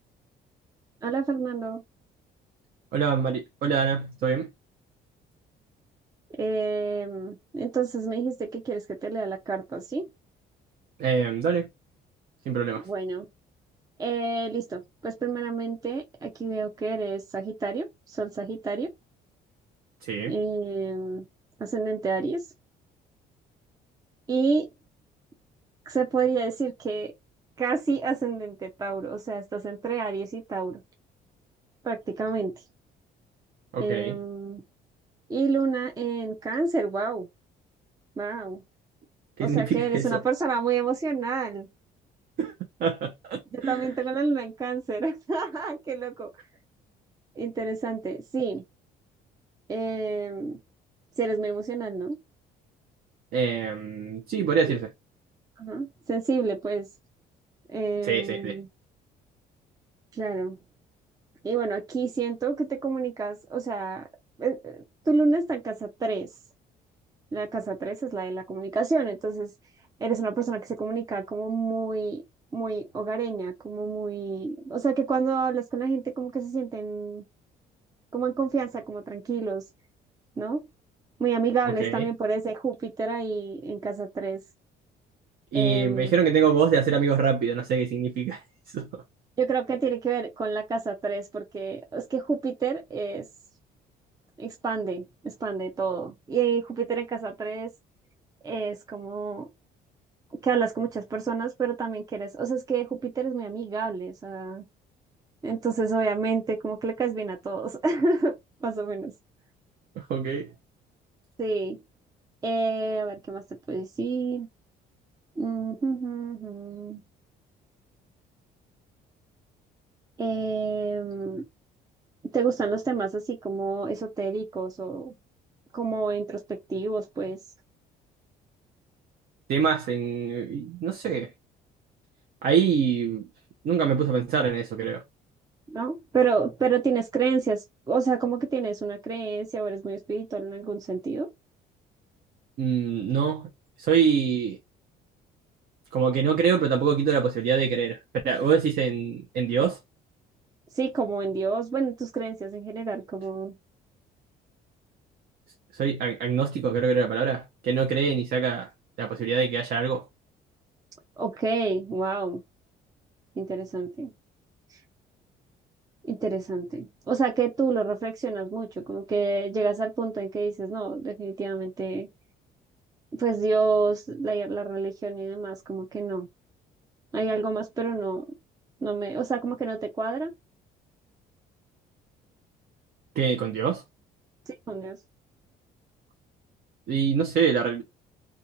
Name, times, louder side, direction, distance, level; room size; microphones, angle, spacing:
voice 1, 1.0-1.8 6.3-10.1 12.8-13.3 14.0-18.9 20.3-21.2 21.6-22.5 24.3-24.7 25.9-27.1 27.6-30.8 31.8-32.6 33.8-34.6 35.3-37.3 38.2-38.6 39.4-41.7 43.5-46.3 47.4-48.6 49.7-50.6 51.2-52.2 54.7-54.8 55.6-56.9 57.7-58.7 60.1-60.6 61.4-64.1 64.4-66.3 67.3-69.5 70.0-72.2 72.5-77.2 78.1-79.6 80.4-80.6 81.2-84.4 85.5-86.1 89.4-93.3 94.4-97.7 98.4-99.5 100.3-104.6 105.4-109.1 111.4-111.8 112.4-114.5 115.4-117.0 120.2-121.4 122.3-125.1 125.7-127.4 135.7-141.3 150.7-153.5 161.2-162.4 163.4-164.1 164.7-164.8 166.0-172.1 173.1-176.3 177.1-178.2 178.8-180.3 184.5-185.0, right 4 dB, 20° right, 0.5 m, -29 dB
voice 2, 2.9-4.5 11.0-11.7 12.5-12.9 20.0-20.3 33.7-34.1 39.4-40.2 42.4-42.5 42.8-44.0 53.3-54.9 58.0-58.5 81.8-82.0 85.5-88.4 88.7-89.0 110.0-110.5 129.5-131.3 132.4-133.2 133.6-135.0 142.6-143.5 143.8-144.6 145.9-148.0 148.2-149.8 155.7-158.7 159.0-160.0 183.2-183.8 186.9-187.8, right 7 dB, 60° right, 0.7 m, -25 dB
2.4 x 2.3 x 2.9 m
cardioid pair, 110°, 17 cm